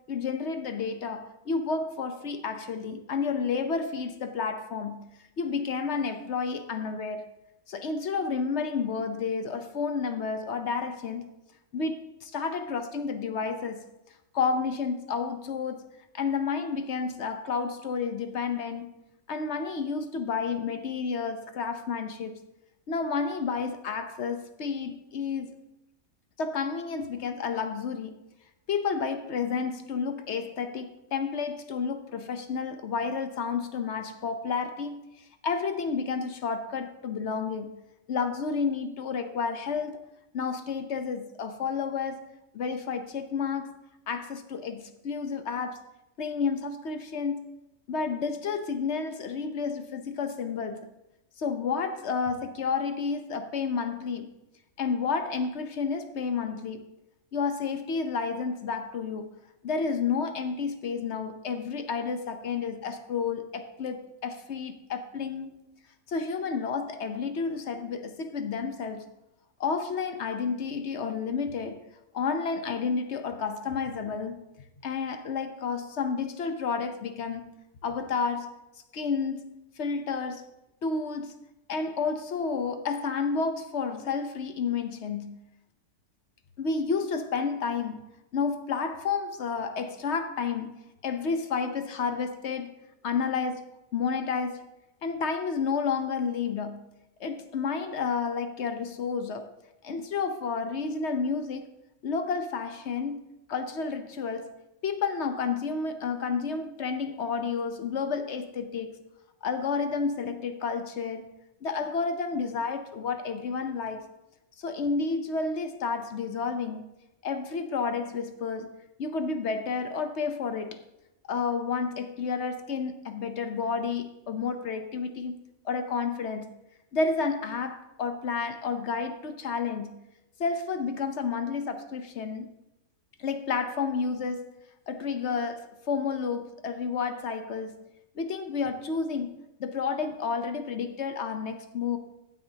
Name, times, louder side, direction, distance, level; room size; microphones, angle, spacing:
voice 1, 0.0-5.1 5.4-7.2 7.7-11.3 11.7-13.8 14.3-15.8 16.1-18.9 19.3-22.4 22.9-25.5 26.4-28.2 28.7-35.0 35.4-37.7 38.1-40.0 40.3-42.3 42.5-43.8 44.1-45.9 46.2-47.6 47.9-50.9 51.4-54.3 54.8-56.8 57.3-59.3 59.6-65.6 66.1-69.1 69.6-71.8 72.1-74.4 74.8-77.5 77.8-78.5 78.9-80.5 80.8-81.4 81.7-85.4 86.6-88.0 88.3-92.7 93.0-93.6 93.9-94.7 95.0-96.9 97.2-99.5 99.8-101.7 102.0-104.5 104.8-109.0 109.4-111.3 111.6-114.1 114.6-116.8 117.2-118.7 119.0-120.8 121.3-125.4 125.6-126.5 126.9-130.0 130.4-132.5 133.2-134.5 134.9-137.7 138.1-142.0, left 5 dB, 65° left, 1.1 m, -31 dB
15.5 x 8.0 x 2.8 m
omnidirectional pair, 1.3 m